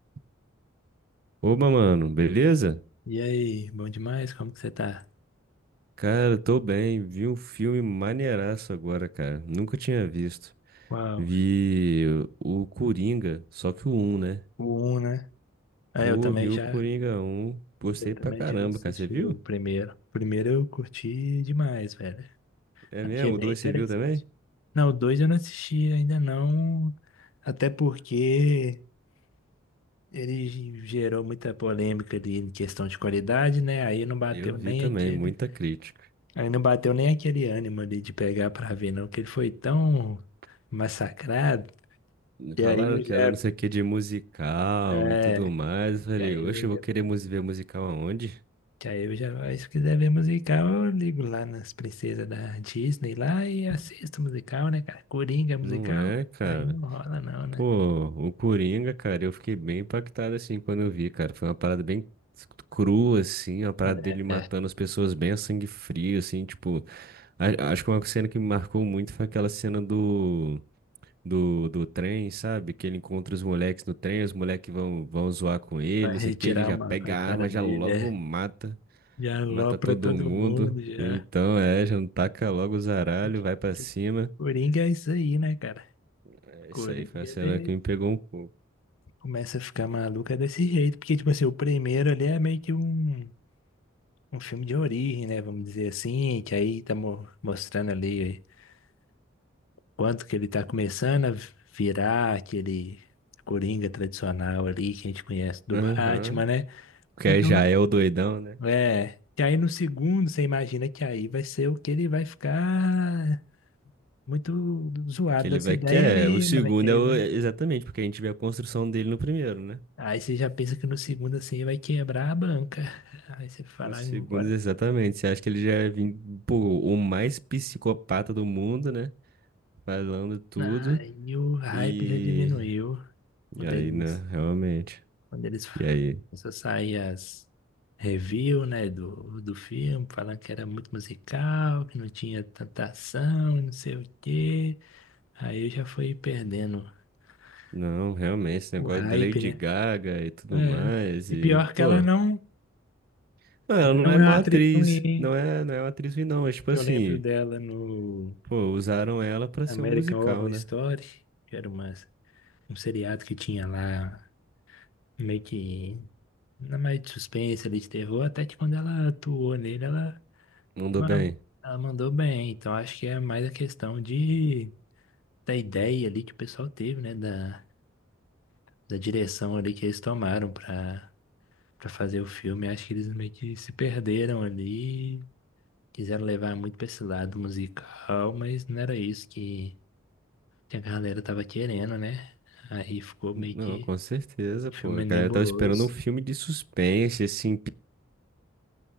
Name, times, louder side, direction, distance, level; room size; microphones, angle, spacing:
voice 1, 1.4-2.8 6.0-10.4 11.2-14.4 16.0-19.4 22.9-24.2 34.3-35.9 42.4-43.4 43.6-48.4 55.6-56.7 57.6-62.0 62.7-70.6 71.2-78.8 79.5-84.3 86.5-88.5 105.7-106.4 107.2-108.6 115.4-119.8 123.8-129.1 129.9-131.0 131.7-132.6 133.5-135.0 135.8-136.2 147.7-152.0 153.7-154.9 155.2-157.2 158.5-160.6 170.8-171.4 193.4-197.7, right 4 dB, 50° right, 0.5 m, -27 dB
voice 2, 3.1-5.0 10.9-11.3 14.6-15.2 15.9-16.8 18.0-22.3 23.0-23.8 24.7-26.9 27.4-28.8 30.1-35.3 36.4-40.2 40.7-41.6 42.6-43.4 44.9-45.5 46.2-46.8 48.8-56.1 56.4-57.6 63.8-64.5 76.0-78.1 79.2-81.2 83.2-83.3 84.4-85.8 86.7-87.7 89.2-93.3 94.3-98.4 100.0-103.0 103.5-106.9 107.2-107.7 108.6-113.4 114.3-117.2 120.0-124.5 130.6-133.0 133.6-134.1 135.3-135.8 136.4-137.4 138.0-145.0 145.4-146.9 147.4-147.7 148.8-149.5 150.5-150.9 151.3-152.4 153.8-155.3 156.7-158.4 159.7-161.2 161.5-162.0 162.7-164.2 164.7-164.8 165.2-166.1 166.6-170.1 170.9-171.3 171.6-174.7 175.5-177.6 178.9-181.1 181.8-185.2 186.0-189.7 190.7-192.3 192.6-193.9 194.7-195.8, left 4 dB, 85° left, 0.6 m, -28 dB
22.0 x 9.4 x 2.4 m
head